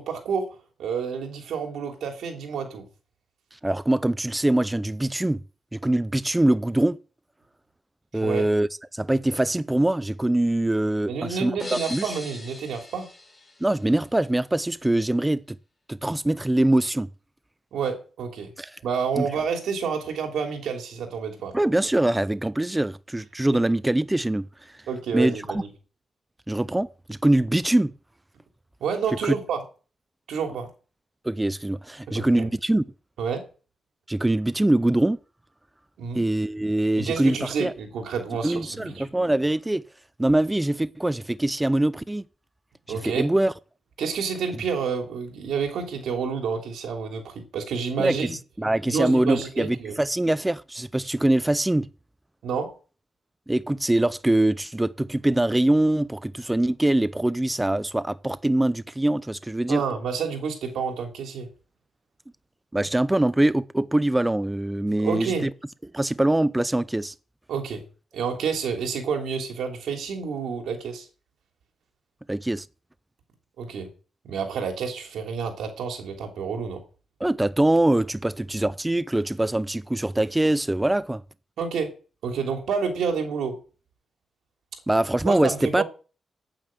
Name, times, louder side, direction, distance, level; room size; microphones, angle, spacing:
voice 1, 0.0-2.9 8.2-8.5 11.1-13.1 17.7-18.5 18.8-21.5 24.9-25.7 28.8-29.6 30.3-30.7 32.1-32.5 33.2-33.4 36.0-36.2 37.0-39.0 42.9-43.3 44.0-48.3 48.9-50.0 52.4-52.7 59.7-61.5 65.0-65.5 67.5-67.8 68.1-71.1 73.6-73.9 74.2-76.8 81.6-81.9 82.2-83.6 85.2-85.8, right 6 dB, 90° right, 3.0 m, -29 dB
voice 2, 3.6-5.4 5.7-7.0 8.1-11.5 11.9-12.1 13.6-15.6 15.9-17.1 18.6-18.8 19.2-19.3 21.5-24.5 25.1-25.6 26.5-27.9 29.2-29.3 31.2-32.8 34.1-35.2 36.1-37.7 38.4-39.8 40.2-42.2 42.9-43.5 48.0-51.9 53.5-59.8 62.7-65.5 65.9-67.1 72.3-72.7 77.2-81.2 84.9-85.8, right 1 dB, 15° right, 0.5 m, -23 dB
sound 1, 11.6-14.4, left 2 dB, 15° left, 6.2 m, -40 dB
8.9 x 8.7 x 7.6 m
cardioid pair, 70°, 0 cm